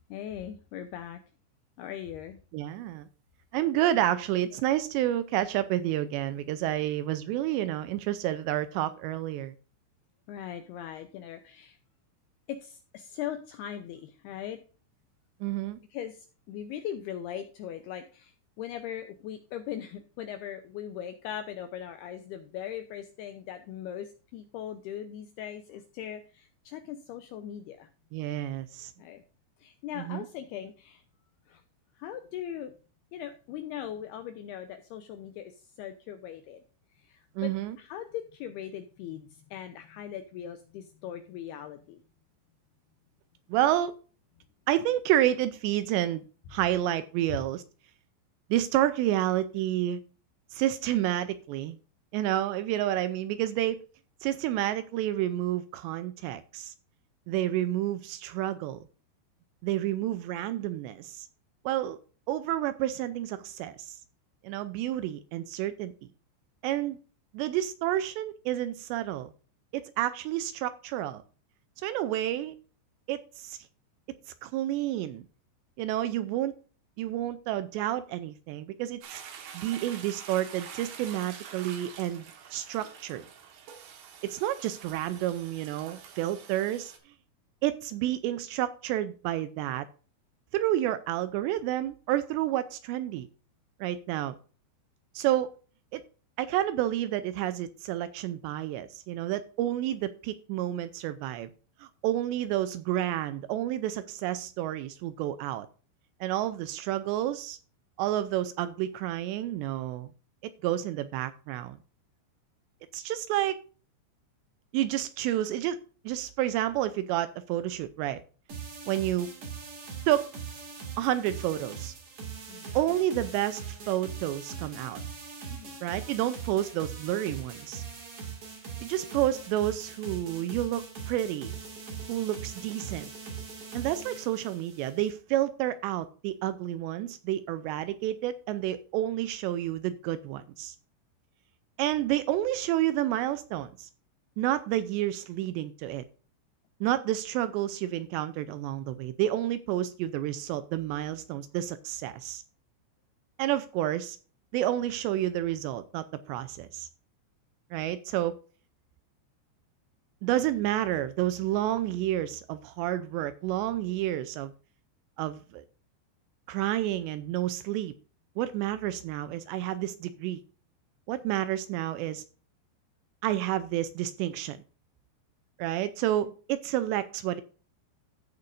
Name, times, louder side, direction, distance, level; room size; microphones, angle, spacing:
voice 1, 0.1-1.2 1.8-2.4 6.8-6.9 10.3-11.8 12.5-14.6 15.9-27.9 29.0-29.2 29.6-31.0 31.5-31.6 32.0-32.7 33.1-36.6 37.0-37.5 37.8-42.0 47.3-47.4 122.5-122.7 125.5-125.8 176.2-176.3, left 10 dB, 85° left, 2.3 m, -40 dB
voice 2, 2.5-3.1 3.5-9.5 15.4-15.8 28.1-28.9 30.0-30.3 37.4-37.8 43.5-43.9 44.7-46.2 46.5-47.6 48.5-50.0 50.5-51.8 52.1-53.8 54.2-56.7 57.3-58.8 59.6-61.3 61.7-62.0 62.3-64.0 64.4-65.9 66.6-67.0 67.3-69.3 69.7-71.2 71.8-72.5 73.1-73.6 74.4-75.3 75.8-76.5 77.0-79.2 79.5-83.3 84.2-86.9 87.6-89.9 90.5-93.3 93.8-94.3 95.2-95.5 95.9-96.0 96.4-101.5 101.8-105.7 106.2-107.6 108.0-110.1 110.6-111.8 112.9-113.6 114.7-115.8 116.1-118.2 118.9-119.3 120.1-120.3 121.0-121.9 122.7-125.0 125.8-127.8 128.8-131.6 132.1-133.1 133.7-140.8 141.8-143.9 144.4-146.0 146.8-152.4 153.4-154.2 154.5-156.9 157.7-158.4 160.2-164.5 165.2-165.6 166.5-167.9 168.4-170.4 171.1-172.2 173.2-174.6 175.6-177.4, right 13 dB, 85° right, 2.6 m, -30 dB
Toilet flush, 79.0-87.0, right 7 dB, 60° right, 2.9 m, -46 dB
sound 1, 118.5-135.1, right 6 dB, 40° right, 2.3 m, -41 dB
15.0 x 6.7 x 2.6 m
omnidirectional pair, 5.4 m